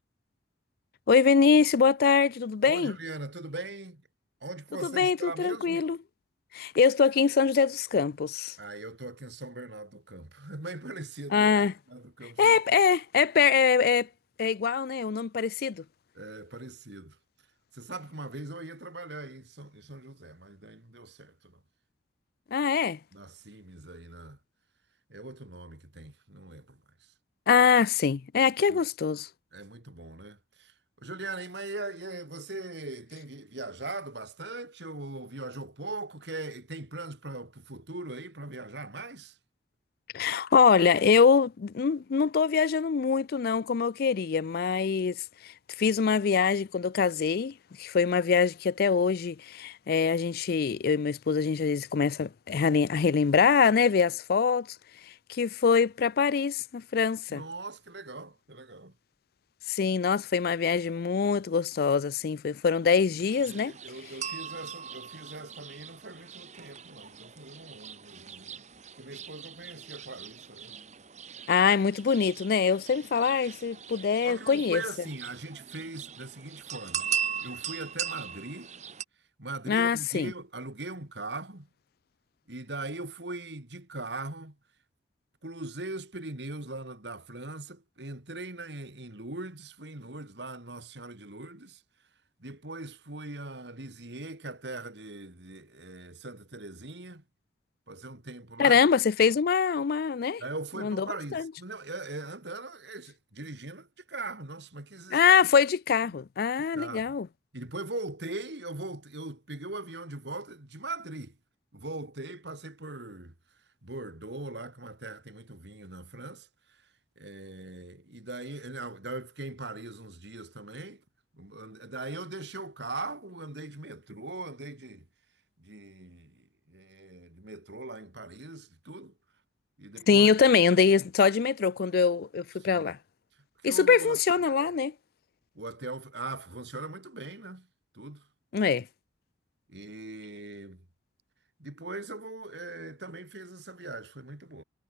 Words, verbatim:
Oi, Vinícius, boa tarde, tudo Oi, bem? Juliana, tudo bem? Onde que Tudo você bem, tudo está mesmo? tranquilo. Eu estou aqui em São José dos Campos. Ah, eu estou aqui em São Bernardo do Campo. É bem parecido, né? São Ah, Bernardo do Campo, São Paulo. é, é, é, per- é, é, é igual, né? O nome parecido. É parecido. Você sabe que uma vez eu ia trabalhar aí em São, em São José, mas daí não deu certo, não. Ah, é? Na Cimes aí, na... É outro nome que tem, não lembro mais. Ah, sim. É, aqui é gostoso. É muito bom, né? Ô, Juliana, e, mas e aí, e você tem vi- viajado bastante ou viajou pouco? Quer, tem planos para o futuro aí para viajar mais? Olha, eu n- não estou viajando muito, não, como eu queria, mas fiz uma viagem quando eu casei, que foi uma viagem que até hoje é, a gente, eu e meu esposo, a gente às vezes começa a rele- a relembrar, né, ver as fotos, que foi para Paris, na França. Nossa, que legal, que legal. Sim, nossa, foi uma viagem muito gostosa, assim, foi, foram dez dias, né? Eu, eu fiz essa, eu fiz essa também e não faz muito tempo, não. Tá fazendo um ano mais ou menos. Porque minha esposa não conhecia Paris também. Ah, é muito bonito, né? Eu sempre falo, ah, se Só puder, que não foi conheça. assim. A gente fez da seguinte forma. Eu fui até Madrid. Madrid eu Ah, aluguei, sim. aluguei um carro. E daí eu fui de carro. Cruzei os Pirineus lá na, da França. Entrei na, em Lourdes. Fui em Lourdes, lá Nossa Senhora de Lourdes. Depois fui a Lisieux, que é a terra de, de, eh, Santa Terezinha. Passei um tempo lá. Caramba, você fez uma, uma, né? Aí eu fui para Andou Paris. bastante. Não, é- é andando, é, dirigindo de carro. Nossa, mas que Ah, existência foi de carro. de Ah, carro. legal. E depois voltei, eu voltei, eu peguei o avião de volta de Madrid. Voltei, passei por Bordeaux, lá que é uma terra que tem muito vinho na França. É, e daí, não, daí eu fiquei em Paris uns dias também. Daí eu deixei o carro, andei de metrô, andei de, de, é, de metrô lá em Paris e tudo. E Sim, depois, eu também andei só de metrô quando eu, eu fui pra sim. lá. Porque E super o, funciona lá, né? o hotel, ah, funciona muito bem, né? Tudo. É. E depois eu vou, eh, também fiz essa viagem, foi muito boa.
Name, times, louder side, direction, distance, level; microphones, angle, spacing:
voice 1, 1.1-3.0 4.8-6.0 6.5-8.6 11.3-11.7 12.4-14.1 14.4-15.8 22.5-23.0 27.5-29.3 40.1-45.2 45.8-54.7 55.3-57.4 59.7-63.7 71.5-74.8 79.7-80.3 98.6-100.4 100.8-101.1 101.3-101.5 105.1-107.3 130.1-133.0 133.6-134.9 138.5-138.8, left 6 dB, 55° left, 0.4 m, -24 dB
voice 2, 2.7-4.0 4.4-5.8 8.6-11.5 11.9-12.6 16.1-17.2 17.7-21.6 23.1-24.4 25.1-26.8 28.7-28.8 29.5-39.4 57.3-58.9 63.5-68.6 69.0-70.8 74.2-78.7 79.4-81.7 82.5-84.6 85.4-91.8 92.4-97.2 97.9-98.8 100.4-105.2 106.6-107.2 107.5-111.4 111.7-113.3 113.8-116.5 117.2-121.0 121.3-125.1 125.6-129.1 129.8-130.3 132.6-132.9 133.6-134.2 135.5-137.7 137.9-138.3 139.7-140.8 141.6-144.6, right 2 dB, 70° right, 3.1 m, -40 dB
sound 1, 63.3-79.0, right 8 dB, 40° right, 2.2 m, -39 dB
head